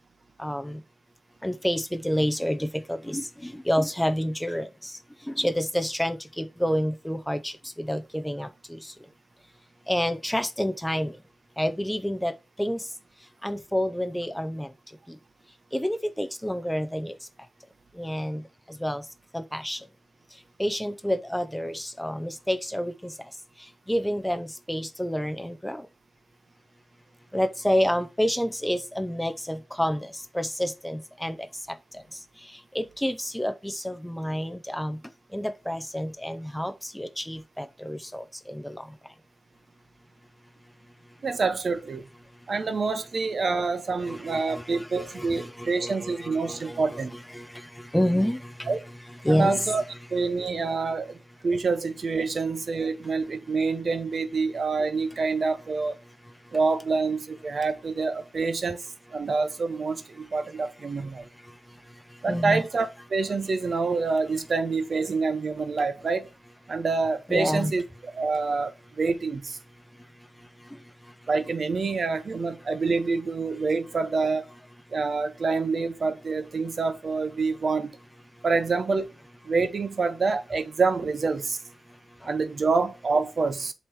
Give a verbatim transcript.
um, and faced with delays or difficulties, you also have endurance. So that's the strength to keep going through hardships without giving up too soon. And trust in timing, okay? Believing that things unfold when they are meant to be, even if it takes longer than you expected. And as well as compassion, patient with others, uh, mistakes or weaknesses, giving them space to learn and grow. Let's say um, patience is a mix of calmness, persistence, and acceptance. It gives you a peace of mind um, in the present and helps you achieve better results in the long run. Yes, absolutely. And mostly, uh, some uh, people, the patience is most important. Mm-hmm. And also, Yes. if any uh, crucial situations, uh, it may it maintain by the uh, any kind of uh, problems. If you have to the uh, patience, and also most important of human life. The Mm-hmm. types of patience is now uh, this time we facing a human life, right? And uh, Yeah. patience is uh, waitings, like in any uh, human ability to wait for the uh, climbly for the things of uh, we want. For example, waiting for the exam results and the job offers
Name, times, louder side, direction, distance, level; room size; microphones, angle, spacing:
voice 1, 0.4-0.8 1.4-4.9 5.4-8.8 9.9-11.1 11.6-12.3 12.6-12.8 13.4-14.7 15.7-17.1 18.0-18.4 18.8-19.0 19.3-19.8 20.6-22.9 23.9-25.8 27.3-30.1 30.3-31.4 32.7-35.0 35.3-38.7 44.0-47.5 47.9-48.7 49.2-49.8 62.3-62.6 67.3-67.7, equal, 5° left, 0.6 m, -28 dB
voice 2, 41.2-42.0 42.5-47.2 48.7-48.8 49.3-49.8 50.1-51.2 51.4-55.9 56.5-58.8 59.1-61.2 62.2-66.3 66.7-67.8 68.1-69.6 71.3-74.5 74.9-77.9 78.4-79.1 79.5-81.6 82.3-83.7, right 4 dB, 45° right, 0.8 m, -27 dB
7.8 x 3.1 x 5.5 m
wide cardioid pair, 165°, 0 cm